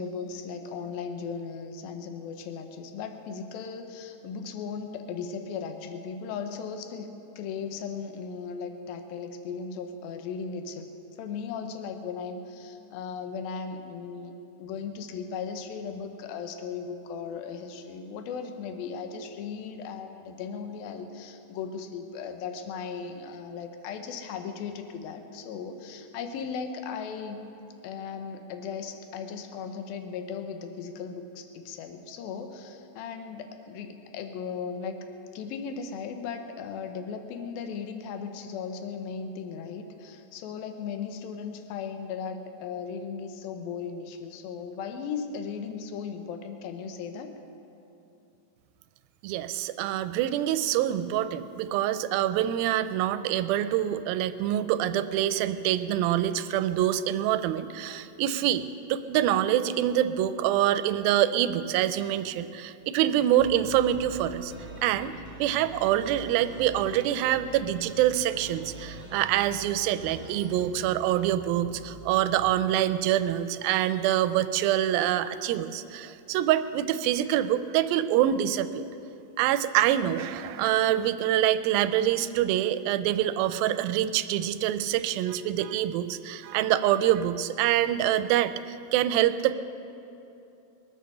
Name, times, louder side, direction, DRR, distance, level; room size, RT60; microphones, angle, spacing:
voice 1, 0.0-10.9 11.2-14.3 14.6-27.4 27.8-35.1 35.3-47.3, left 6 dB, 80° left, 7 dB, 2.7 m, -37 dB
voice 2, 49.2-58.6 58.9-64.5 64.8-65.1 65.4-78.9 79.4-89.5, right 12 dB, 85° right, 12 dB, 2.4 m, -25 dB
sound 1, 63.4-73.2, right 2 dB, 10° left, 2.2 m, -44 dB
22.0 x 8.6 x 6.9 m, 2.8 s
omnidirectional pair, 4.2 m